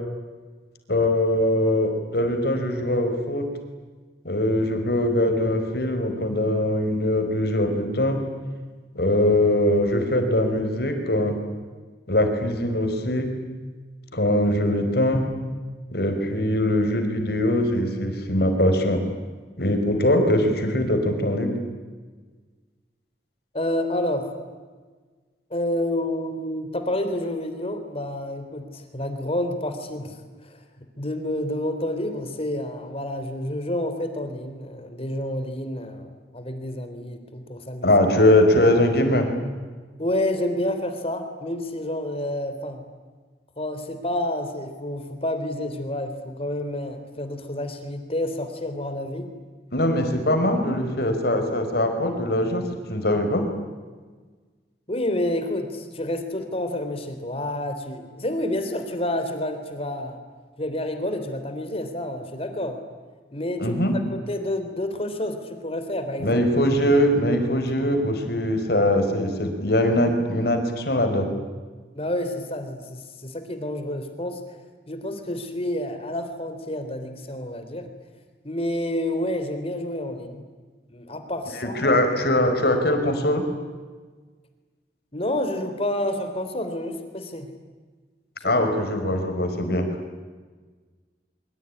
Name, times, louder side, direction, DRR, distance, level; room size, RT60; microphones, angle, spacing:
voice 1, 0.9-3.5 4.2-8.2 8.9-11.4 12.1-13.3 14.1-15.3 15.9-19.0 19.6-21.5 37.8-39.3 49.7-53.5 63.6-63.9 66.2-71.3 81.6-83.4 88.4-89.9, left 1 dB, 60° left, 5 dB, 5.1 m, -22 dB
voice 2, 23.5-24.3 25.5-37.9 40.0-42.8 43.6-49.3 54.9-60.2 60.6-62.8 63.3-63.8 64.1-66.4 71.9-74.4 74.9-77.9 78.4-80.5 80.9-82.0 85.1-87.5 88.4-88.6, left 1 dB, 35° left, 7 dB, 3.6 m, -29 dB
24.5 x 24.0 x 10.0 m, 1.4 s
head